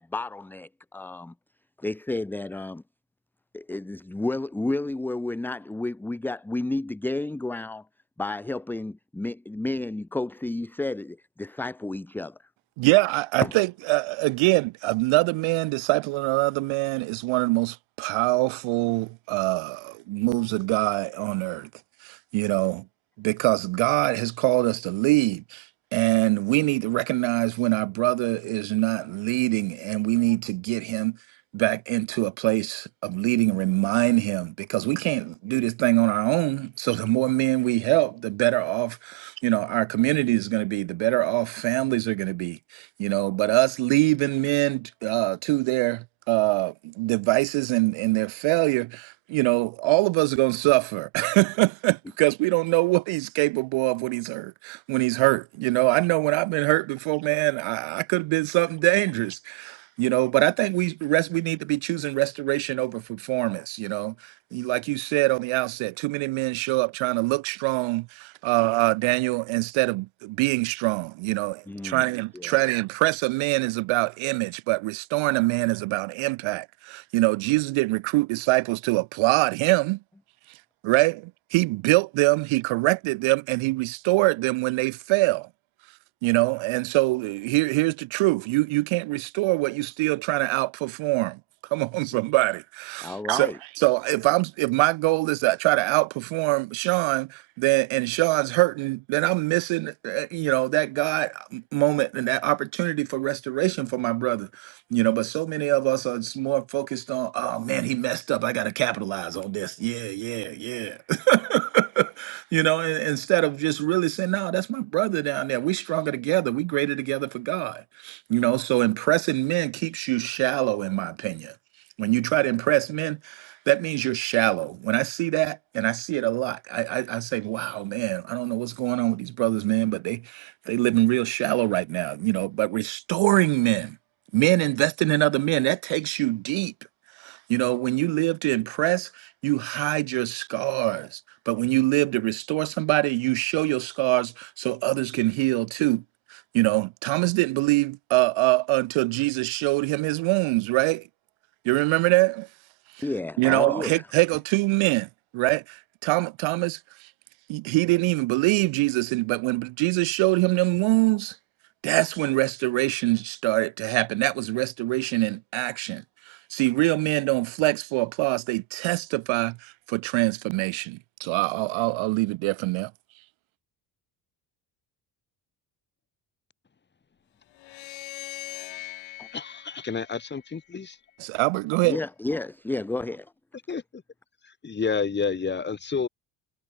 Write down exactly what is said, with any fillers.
bottleneck. Um, they say that um, it is really, really where we're not. We we got we need to gain ground by helping men. men Coach C, you said it, disciple each other. Yeah, I, I think uh, again, another man discipling another man is one of the most powerful uh, moves of God on earth. You know, because God has called us to lead, and we need to recognize when our brother is not leading, and we need to get him back into a place of leading and remind him, because we can't do this thing on our own. So the more men we help, the better off, you know, our community is going to be, the better off families are going to be, you know. But us leaving men uh, to their uh, devices and, and their failure, you know, all of us are going to suffer because we don't know what he's capable of when he's hurt. When he's hurt, you know, I know when I've been hurt before, man, I, I could have been something dangerous, you know. But I think we rest. We need to be choosing restoration over performance. You know, You- like you said on the outset, too many men show up trying to look strong, uh, uh, Daniel, instead of being strong. You know, Mm, trying to yeah. try to impress a man is about image, but restoring a man is about impact. You know, Jesus didn't recruit disciples to applaud him, right? He built them, he corrected them, and he restored them when they fell. You know, and so here, here's the truth: you you can't restore what you still trying to outperform. Come on, somebody. All So, right. so if I'm if my goal is to try to outperform Sean, then and Sean's hurting, then I'm missing, uh, you know, that God moment and that opportunity for restoration for my brother. You know, but so many of us are just more focused on, oh man, he messed up. I got to capitalize on this. Yeah, yeah, yeah. You know, and, instead of just really saying, no, that's my brother down there. We stronger together. We greater together for God. You know, so impressing men keeps you shallow, in my opinion. When you try to impress men, that means you're shallow. When I see that, and I see it a lot, I, I, I say, wow, man, I don't know what's going on with these brothers, man, but they they living real shallow right now, you know. But restoring men, men investing in other men, that takes you deep. You know, when you live to impress, you hide your scars. But when you live to restore somebody, you show your scars so others can heal too. You know, Thomas didn't believe uh, uh, until Jesus showed him his wounds, right? You remember that? Yeah. You Oh know, yeah. here, here go two men, right? Tom, Thomas, he he didn't even believe Jesus, and but when Jesus showed him them wounds, that's when restoration started to happen. That was restoration in action. See, real men don't flex for applause; they testify for transformation. So I'll I'll, I'll I'll leave it there for now. Can I add something, please? So Albert, go ahead. Yeah. Yes. Yeah. Go ahead. Yeah, yeah, yeah. And so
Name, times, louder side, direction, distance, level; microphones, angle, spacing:
voice 1, 0.0-1.3 1.8-2.8 3.5-7.9 8.2-12.5 13.4-13.6 71.7-72.6 93.0-93.6 153.0-154.0 179.2-179.3 181.8-183.3, left 2 dB, 5° left, 0.5 m, -31 dB
voice 2, 12.8-21.7 22.0-22.9 23.2-25.7 25.9-31.2 31.5-80.0 80.8-85.5 86.2-91.4 91.7-121.5 122.0-134.0 134.3-136.7 137.2-141.2 141.5-146.0 146.3-151.0 151.6-152.5 153.4-157.1 157.5-161.4 161.8-172.9 181.2-182.0, right 22 dB, 80° right, 0.8 m, -24 dB
sound 1, 177.5-180.8, left 17 dB, 70° left, 1.6 m, -41 dB
voice 3, 179.3-181.0 183.7-184.0 184.6-186.1, left 5 dB, 20° left, 1.6 m, -29 dB
cardioid pair, 125°, 47 cm